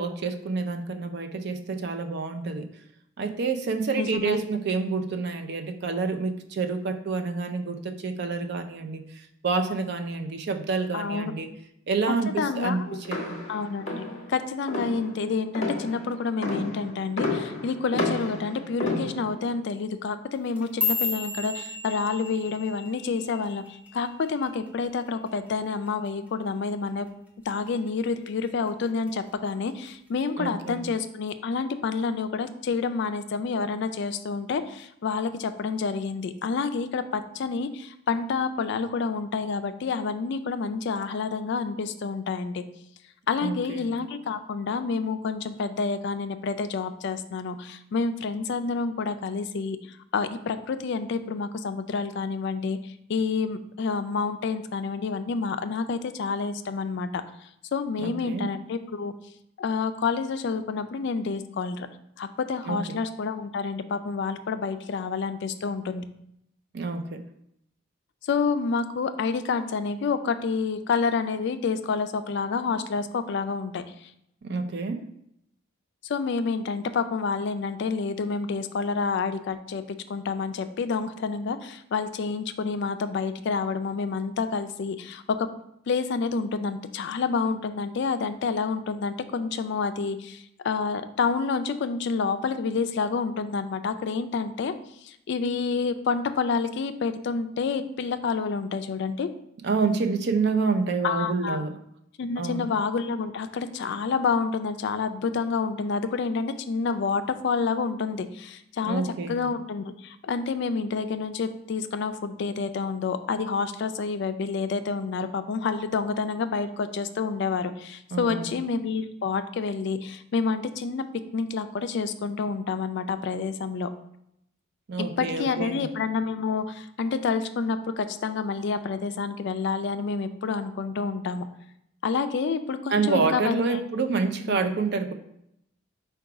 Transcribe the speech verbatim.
Work చేసుకునే దానికన్నా బయట చేస్తే చాలా బావుంటది. అయితే సెన్సరీ నిజమే డీటెయిల్స్ అండి. మీకేం గుర్తున్నాయండి? అంటే కలర్ మీకు చెరువు కట్టు అనగానే గుర్తొచ్చే కలర్ గానియండి, వాసన గానియండి, శబ్దాలు అవును. గానియండి, ఎలా అనిపిస్ ఖచ్చితంగా. అనిపిచ్చేవి? అవునండి. ఖచ్చితంగా ఏంటి ఇదేంటంటే చిన్నప్పుడు కూడా మేమేంటంటే అండి, ఇది కుళాయి చెరువు గట్ట అంటే ప్యూరిఫికేషన్ అవుతాయని తెలీదు. కాకపోతే మేము చిన్న పిల్లలం అక్కడ రాళ్ళు వేయడం ఇవన్నీ చేసేవాళ్ళం. కాకపోతే మాకెప్పుడైతే అక్కడ ఒక పెద్దాయన "అమ్మ వేయకూడదమ్మా ఇది మన తాగే నీరు ఇది ప్యూరిఫై అవుతుంది" అని చెప్పగానే మేము కూడా ఓకే. అర్థం చేసుకొని అలాంటి పనులన్నీ కూడా చేయడం మానేసాము. ఎవరైనా చేస్తూ ఉంటే వాళ్ళకి చెప్పడం జరిగింది. అలాగే ఇక్కడ పచ్చని పంట పొలాలు కూడా ఉంటాయి గాబట్టి, అవన్నీ కూడా మంచి ఆహ్లాదంగా అనిపిస్తూ ఉంటాయండి. అలాగే ఓకే. ఇలాగే కాకుండా మేము కొంచెం పెద్దయ్యాక నేనెప్పుడైతే జాబ్ చేస్తున్నానో, మేము ఫ్రెండ్స్ అందరం కూడా కలిసి ఆహ్, ఈ ప్రకృతి అంటే ఇప్పుడు మాకు సముద్రాలు కానివ్వండి, ఈ ఆహ్, మౌంటైన్స్ కానివ్వండి, ఇవన్నీ మా నాకైతే చాలా ఇష్టమనమాట. So, okay. మేమేంటనంటే ఇప్పుడు ఆహ్, కాలేజ్‌లో చదువుకున్నప్పుడు నేను డే స్కాలర్. కాకపోతే ఓకే. హాస్టలర్స్ కూడా ఉంటారండి. పాపం వాళ్ళు కూడా బయటికి రావాలనిపిస్తూ ఉంటుంది. ఓకే. సో, మాకు ఐడీ కార్డ్స్ అనేవి ఒకటి కలర్ అనేది డే స్కాలర్స్ ఒకలాగా, హాస్టలర్స్‌కి ఒకలాగా ఉంటాయి. ఓకే. సో, మేమేంటంటే పాపం వాళ్ళేంటంటే, లేదు మేము డే స్కాలర్ ఐడీ కార్డ్ చేపించుకుంటామని చెప్పి దొంగతనంగా వాళ్ళు చేయించుకొని మాతో బయటికి రావడము, మేమంతా కలిసి ఒక ప్లేస్ అనేది ఉంటుందంట. చాలా బావుంటుందండి. అదంటే ఎలా ఉంటుందంటే కొంచెము అది ఆహ్, టౌన్‌లోంచి కొంచెం లోపలికి విలేజ్‌లాగా ఉంటుందనమాట. అక్కడేంటంటే ఇవి పంట పొలాలకి పెడుతుంటే పిల్ల కాలువలుంటాయి చూడండి. అవును. చిన్న చిన్నగా ఉంటాయి ఆ! వాగుల్లాగా. చిన్న చిన్న అవును. వాగుల్లాగుంటాయి. అక్కడ చాలా బావుంటుందండి. చాలా అద్భుతంగా ఉంటుంది. అది కూడా ఏంటంటే చిన్న వాటర్ ఫాల్ లాగా ఉంటుంది. చాలా ఓకే. చక్కగా ఉంటుంది. అంటే మేము ఇంటి దగ్గర నుంచి తీసుకున్న ఫుడ్ ఏదైతే ఉందో అది హాస్టలర్స్ ఇవి వీళ్ళేదైతే ఉన్నారో పాపం వాళ్ళు దొంగతనంగా బయటకొచ్చేస్తూ ఉండేవారు. సో, ఓహో! వచ్చి మేము ఈ స్పాట్‌కి వెళ్ళి మేమంటే చిన్న పిక్నిక్ లాగా కూడా చేసుకుంటూ ఉంటామనమాట ఆ ప్రదేశంలో. ఓకే. ఇప్పటికి ఓకే. అనేది ఎప్పుడన్నా మేము అంటే తలుచుకున్నప్పుడు ఖచ్చితంగా మళ్ళీ ఆ ప్రదేశానికి వెళ్ళాలి అని మేమెప్పుడూ అనుకుంటూ ఉంటాము. అలాగే ఇప్పుడు అండ్ కొంచెం ఇంకా వాటర్‌లో పెద్దయి ఎప్పుడు మంచిగా ఆడుకుంటారు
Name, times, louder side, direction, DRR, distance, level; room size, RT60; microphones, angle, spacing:
voice 1, 0.0-2.7 3.2-11.5 11.9-12.8 13.1-13.4 30.4-30.8 43.4-43.9 58.0-58.5 62.7-63.0 66.7-67.2 74.4-75.0 99.6-101.7 102.4-102.7 108.9-109.5 118.1-118.5 124.9-125.9 132.9-135.1, right 4 dB, 55° right, 7 dB, 0.4 m, -28 dB
voice 2, 4.0-4.6 10.9-11.3 12.4-13.0 13.5-14.0 14.3-23.6 23.9-27.1 27.5-42.6 43.3-49.8 50.1-57.1 57.7-59.1 59.6-61.9 62.2-66.0 68.3-74.1 76.0-79.8 80.1-85.5 85.9-94.7 95.0-99.3 101.0-101.6 102.2-109.0 109.3-121.0 121.3-123.9 125.0-131.4 132.0-133.8 134.5-134.6, left 5 dB, 55° left, 10 dB, 0.3 m, -28 dB
sound 1, 13.0-19.5, left 2 dB, 35° left, 0.8 m, -31 dB
sound 2, 20.4-24.8 25.1-25.5 25.9-26.3 26.7-26.9 27.5-27.9 28.3-29.1 29.5-29.9 30.7-30.8, left 4 dB, 5° right, 0.7 m, -33 dB
4.8 x 2.3 x 4.6 m, 0.76 s
head